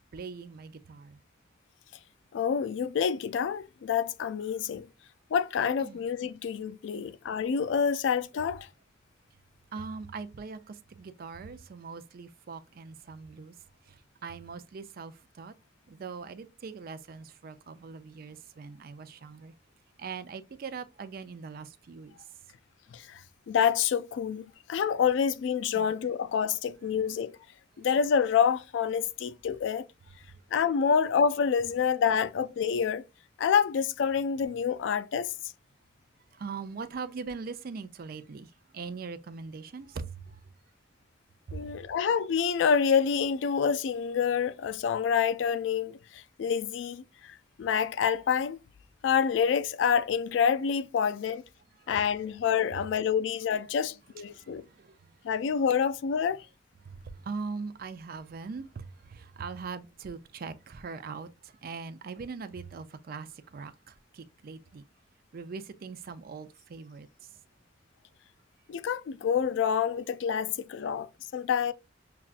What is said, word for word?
playing my guitar. Oh, you play guitar? That's amazing. What kind of music do you play? Are you a self-taught? Um, I play acoustic guitar, so mostly folk and some blues. I'm mostly self-taught, though I did take lessons for a couple of years when I was younger, and I pick it up again in the last few years. That's so cool. I have always been drawn to acoustic music. There is a raw honesty to it. I'm more of a listener than a player. I love discovering the new artists. Um, what have you been listening to lately? Any recommendations? Mm, I have been uh, really into a singer, a songwriter named Lizzie McAlpine. Her lyrics are incredibly poignant and her uh, melodies are just beautiful. Have you heard of her? Um, I haven't. I'll have to check her out. And I've been on a bit of a classic rock kick lately, revisiting some old favorites. You can't go wrong with a classic rock. Sometimes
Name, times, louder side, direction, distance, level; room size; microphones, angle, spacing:
voice 1, 0.1-1.2 5.8-6.0 6.9-7.1 9.7-13.5 13.8-15.5 15.9-19.5 20.0-22.2 25.7-25.9 27.7-27.9 30.3-30.4 36.3-40.4 41.5-41.9 51.8-52.0 52.7-52.8 54.3-55.3 56.8-64.8 65.3-67.3, right 5 dB, 50° right, 0.4 m, -41 dB
voice 2, 2.3-4.9 5.3-8.7 22.9-23.2 23.5-27.4 27.8-29.9 30.5-33.0 33.4-35.3 41.5-48.6 49.0-51.4 51.9-54.6 55.2-56.4 68.7-71.7, left 7 dB, 75° left, 0.3 m, -27 dB
5.7 x 2.3 x 2.4 m
head